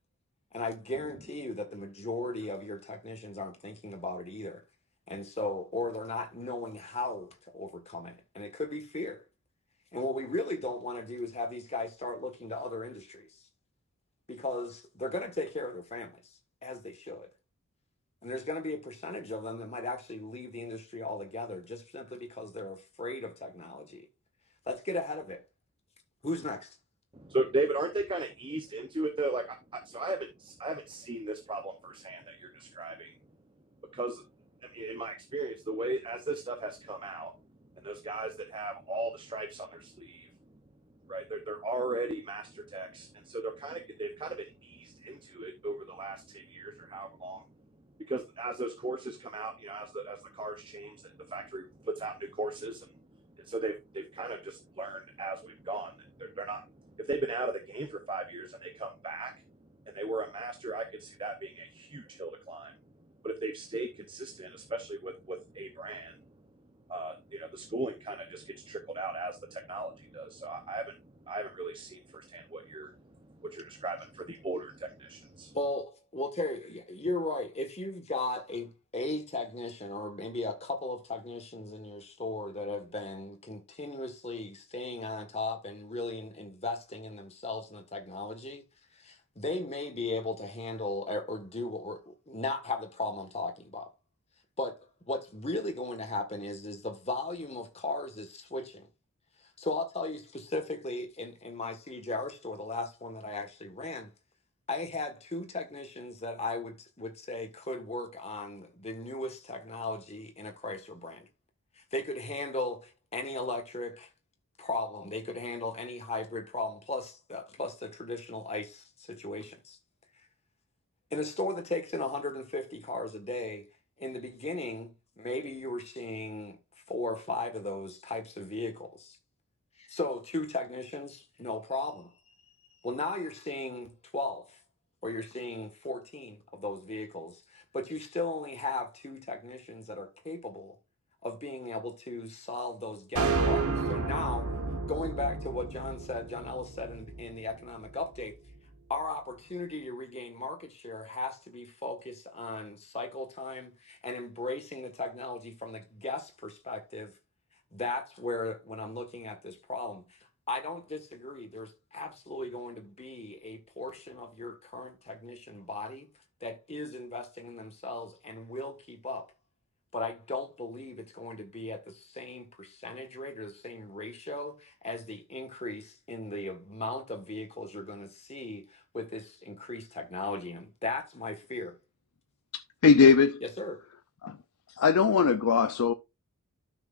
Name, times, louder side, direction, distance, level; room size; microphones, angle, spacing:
voice 1, 0.5-4.6 5.1-9.2 9.9-13.3 14.3-16.2 16.6-17.3 18.2-24.1 24.7-25.4 26.2-26.8 75.5-88.6 88.9-93.9 94.6-98.9 99.6-104.1 104.7-111.3 111.9-114.1 114.6-119.8 121.1-123.7 124.0-126.6 126.9-129.2 129.8-132.1 132.8-134.6 135.0-140.8 141.2-144.5 144.9-148.3 148.9-157.1 157.7-160.2 160.5-166.1 166.4-169.3 169.9-181.8 183.4-183.8, left 2 dB, 30° left, 1.6 m, -37 dB
voice 2, 27.1-33.2 33.9-34.2 34.6-37.3 37.8-40.3 41.1-47.4 48.1-53.0 53.4-59.4 59.9-62.8 63.2-66.2 66.9-75.6, right 2 dB, 20° right, 0.7 m, -37 dB
sound 1, 143.2-147.6, right 4 dB, 85° right, 1.3 m, -31 dB
voice 3, 182.5-183.4 184.2-184.4 184.8-185.9, left 5 dB, 90° left, 0.5 m, -21 dB
12.0 x 6.2 x 2.5 m
head